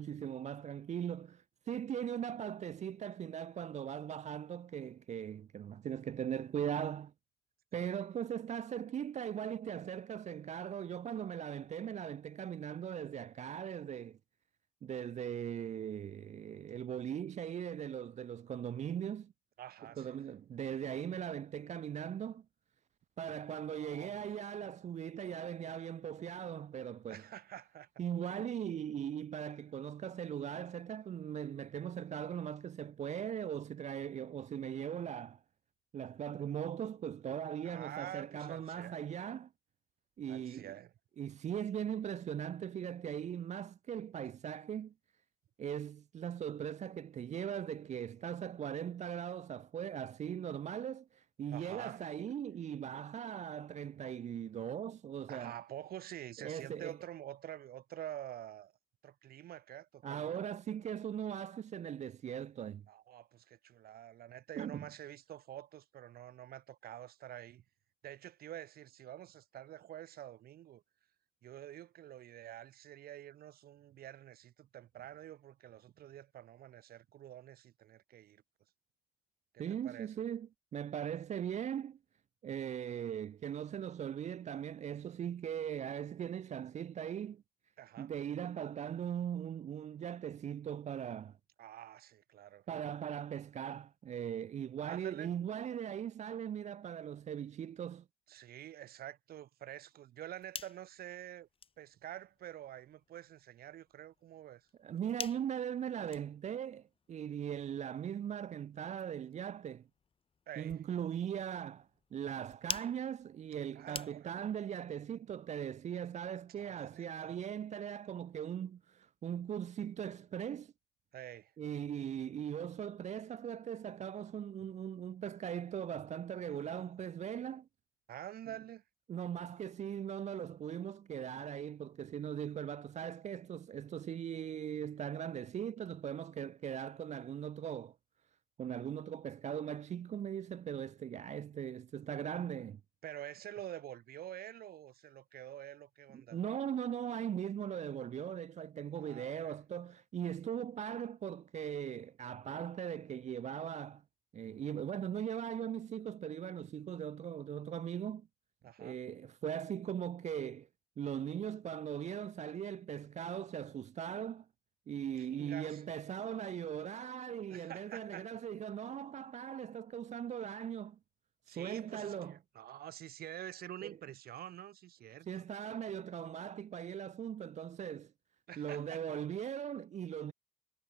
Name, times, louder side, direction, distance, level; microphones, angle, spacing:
voice 1, 0.0-7.1 7.7-14.2 14.8-19.3 20.0-22.4 23.2-27.2 28.0-35.4 35.9-39.5 40.2-40.7 41.2-44.9 45.6-55.5 56.4-57.0 60.0-62.8 64.6-64.9 79.6-82.0 82.4-87.4 88.0-91.4 92.7-98.0 104.8-109.8 110.6-120.7 121.6-127.7 129.1-137.9 138.6-142.8 146.3-154.0 154.3-158.3 158.8-160.7 161.0-164.5 164.9-171.0 171.5-172.3 173.8-174.0 175.3-178.1 178.6-180.3, right 9 dB, 45° right, 0.8 m, -40 dB
voice 2, 19.6-20.2 23.8-24.2 27.1-27.9 37.6-39.0 40.3-40.9 51.5-52.0 53.9-54.0 55.3-58.7 59.0-60.4 62.9-67.6 68.0-70.8 71.4-78.4 79.5-80.1 87.8-88.1 91.6-92.7 94.8-95.3 98.3-101.5 101.8-104.7 110.5-110.8 113.7-114.4 116.6-117.5 121.1-121.5 126.5-126.9 128.1-128.8 143.0-146.4 149.0-149.6 158.6-159.0 165.1-165.9 167.5-168.3 171.5-175.5 178.5-179.2, right 12 dB, 65° right, 4.2 m, -48 dB
sound 1, 100.1-114.6, left 6 dB, 30° left, 2.5 m, -50 dB
cardioid pair, 110°, 17 cm